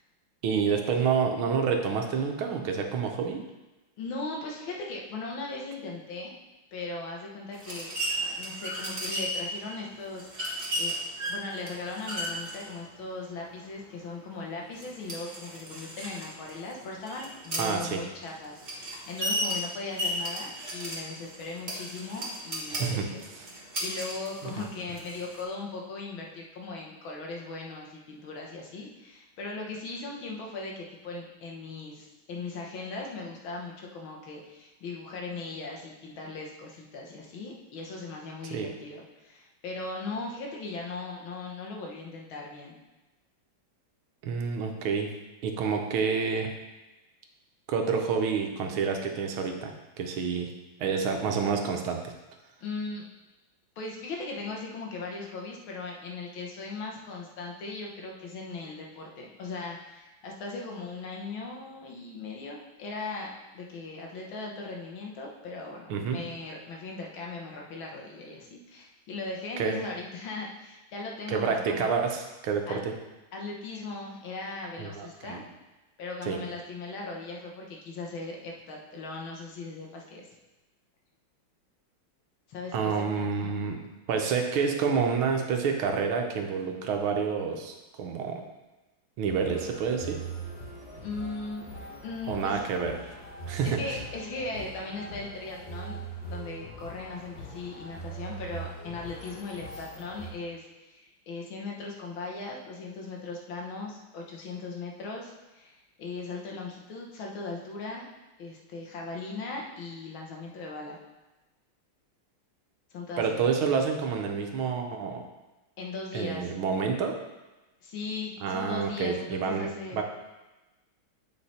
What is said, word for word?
¿Y después no, no lo retomaste nunca, aunque sea como hobby? No, pues fíjate que, bueno, una vez intenté, pero haz de cuenta que, ah, no sé, como que le trajeron estos, eh, bueno, le regalaron a mi hermanita como estos lápices que son como lápices y luego como que se convierten en acuarelas, pero estaban Ah, muy, sí. muy chafas. Entonces como que no podía hacer nada y me desesperé muchísimo y, y luego como que me dio codo un poco invertir como en colores buenos y pinturas y así. Pero lo que sí hice un tiempo fue de que tipo en, en mis, en mis agendas me gustaba mucho como que dibujar en ellas y pintarles cositas y así, y eso se me hacía muy Sí. divertido. Pero no, fíjate que ya no, no, no lo volví a intentar bien. Mm, ok. ¿Y como qué, qué otro hobby consideras que tienes ahorita? Que sí es más o menos constante. Mm, pues fíjate que tengo así como que varios hobbies, pero en en el que soy más constante yo creo que es en el deporte. O sea, hasta hace como un año y medio era de que atleta de alto rendimiento, pero bueno, Ujú. me, me fui a intercambio, me rompí la rodilla y así. Y lo dejé, entonces ¿Qué, ahorita ya lo qué tengo más como practicabas? ¿Qué at- deporte? atletismo, era Ah, ok. velocista, pero cuando me Sí. lastimé la rodilla fue porque quise hacer heptatlón, no sé si sepas qué es. ¿Sabes qué es heptatlón? Am, pues sé que es como una especie de carrera que involucra varios como niveles, ¿se puede decir? Mm, mm, O nada pues que ver. es que, es que eh, también está el triatlón, donde corren, hacen bici y natación, pero en atletismo el heptatlón es eh, cien metros con vallas, doscientos metros planos, ochocientos metros, eh, salto de longitud, salto de altura, este, jabalina y lanzamiento de bala. Son todas Pero todo eso lo hacen como en el mismo en dos eh, días. momento. Sí, son dos Ah, ok. días, Y entonces van, hace... va.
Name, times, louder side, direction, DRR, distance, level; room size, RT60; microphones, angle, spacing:
voice 1, 0.4-3.4 17.6-18.0 22.7-23.1 23.4-23.5 38.5-38.7 44.2-45.1 45.4-46.5 47.7-50.5 50.8-52.1 65.9-66.2 69.6-69.8 71.3-72.9 74.8-75.4 76.3-76.4 82.7-83.8 84.1-88.4 89.2-90.2 92.3-93.0 93.5-93.8 113.2-115.2 116.1-117.2 118.4-120.0, right 6 dB, 80° right, 3 dB, 1.7 m, -28 dB
voice 2, 4.0-6.3 6.7-10.3 10.8-10.9 11.2-23.2 23.8-42.8 52.6-53.1 53.8-71.9 72.7-72.8 73.3-75.5 76.0-80.3 82.5-83.6 91.0-91.7 92.0-92.7 93.6-96.0 96.3-108.1 108.4-111.0 112.9-113.6 115.8-116.5 117.8-120.0, left 3 dB, 75° left, -1 dB, 1.9 m, -38 dB
sound 1, 7.5-25.4, equal, 30° right, 1.6 m, -35 dB
New Orleans Street Life, 89.2-100.3, right 3 dB, 50° left, 2.4 m, -41 dB
8.8 x 4.9 x 4.3 m, 1.1 s
omnidirectional pair, 2.2 m